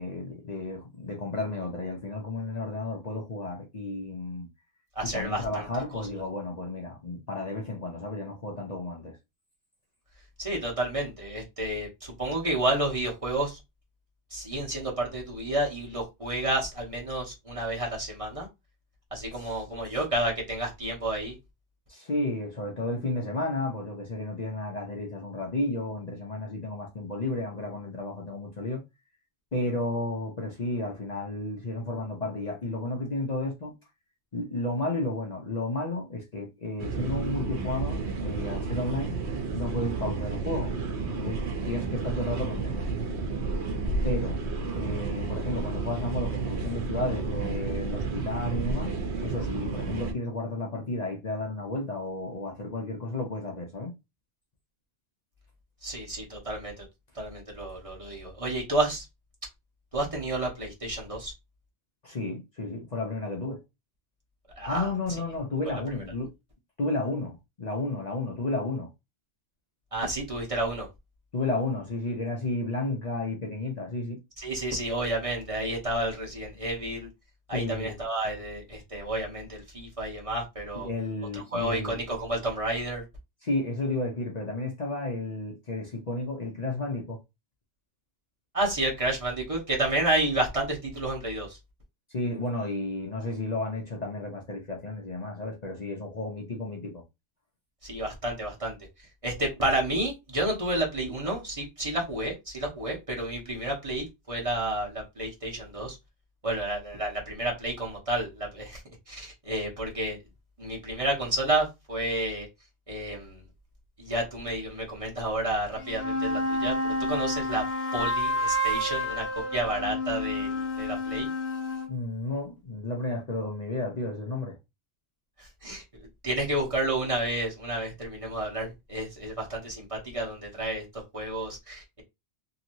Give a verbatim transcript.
eh, de, de comprarme otra y al final como en el ordenador puedo jugar y, hacer y trabajar, pues digo, bueno, pues mira, para de vez en cuando, ¿sabes? Ya no juego tanto como antes. Sí, totalmente. Este, supongo que igual los videojuegos siguen siendo parte de tu vida y los juegas al menos una vez a la semana, así como, como yo, cada que tengas tiempo ahí. Sí, sobre todo el fin de semana, pues yo que sé que no tienes nada que hacer y echas un ratillo, entre semanas sí tengo más tiempo libre, aunque ahora con el trabajo tengo mucho lío, pero, pero sí, al final siguen formando parte ya. Y lo bueno que tiene todo esto, lo malo y lo bueno, lo malo es que eh, siendo un multijugador, eh, al ser online, no puedes pausar el juego, entonces tienes que estar todo el rato con él. Pero, eh, por ejemplo, cuando juegas a modo que son de ciudades, de hospital y demás, eso sí, por ejemplo, quieres guardar la partida, irte a dar una vuelta o, o hacer cualquier cosa, lo puedes hacer, ¿sabes? Sí, sí, totalmente, totalmente lo, lo, lo digo. Oye, ¿y tú has, tú has tenido la PlayStation dos? Sí, sí, sí, fue la primera que tuve. Ah, no, no, sí, no, no, tuve la, la primera. uno, tuve la uno, la uno, la uno, tuve la uno. Ah, sí, tuviste la uno. Tuve la uno, sí, sí, que era así blanca y pequeñita, sí, sí. Sí, sí, sí, obviamente, ahí estaba el Resident Evil, ahí sí. También estaba, el, este, obviamente, el FIFA y demás, pero el, otro juego el, icónico como el Tomb Raider. Sí, eso te iba a decir, pero también estaba el que es icónico, el Crash Bandicoot. Ah, sí, el Crash Bandicoot, que también hay bastantes títulos en Play dos. Sí, bueno, y no sé si lo han hecho también remasterizaciones y demás, ¿sabes? Pero sí, es un juego mítico, mítico. Sí, bastante, bastante. Este, para mí, yo no tuve la Play uno, sí, sí la jugué, sí la jugué, pero mi primera Play fue la, la PlayStation dos. Bueno, la, la, la primera Play como tal, la, eh, porque mi primera consola fue, eh, ya tú me, me comentas ahora rápidamente la tuya, pero tú conoces la Polystation, una copia barata de, de la Play. No, es la primera vez que lo veo en mi vida, tío, ese nombre. Tienes que buscarlo una vez, una vez terminemos de hablar. Es, es bastante simpática, donde trae estos juegos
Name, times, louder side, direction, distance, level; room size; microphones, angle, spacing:
voice 1, 0.0-4.5 5.1-9.2 19.3-19.5 21.9-28.8 29.5-33.7 34.3-39.2 39.5-40.7 41.0-42.9 44.0-44.4 44.7-53.9 62.0-63.6 64.7-66.3 66.8-68.9 71.3-74.2 77.5-78.0 80.7-82.0 83.4-87.2 92.1-97.0 121.9-124.6, left 2 dB, 45° left, 0.8 m, -32 dB
voice 2, 5.0-5.6 10.4-13.6 14.3-18.5 19.1-21.4 55.8-56.7 57.2-59.0 59.9-61.3 64.6-64.9 69.9-70.9 74.4-77.1 77.5-80.9 81.3-83.0 88.5-91.5 97.8-98.7 99.2-106.0 106.4-108.8 109.1-110.2 110.6-112.5 112.9-113.4 114.0-117.6 117.9-119.2 119.5-121.3 125.6-125.8 126.2-130.8 131.1-132.0, right 1 dB, 30° right, 1.2 m, -30 dB
sound 1, 36.8-50.1, right 4 dB, 80° right, 1.0 m, -31 dB
sound 2, 115.7-121.9, left 1 dB, 65° left, 1.4 m, -29 dB
3.0 x 3.0 x 2.6 m
omnidirectional pair, 1.1 m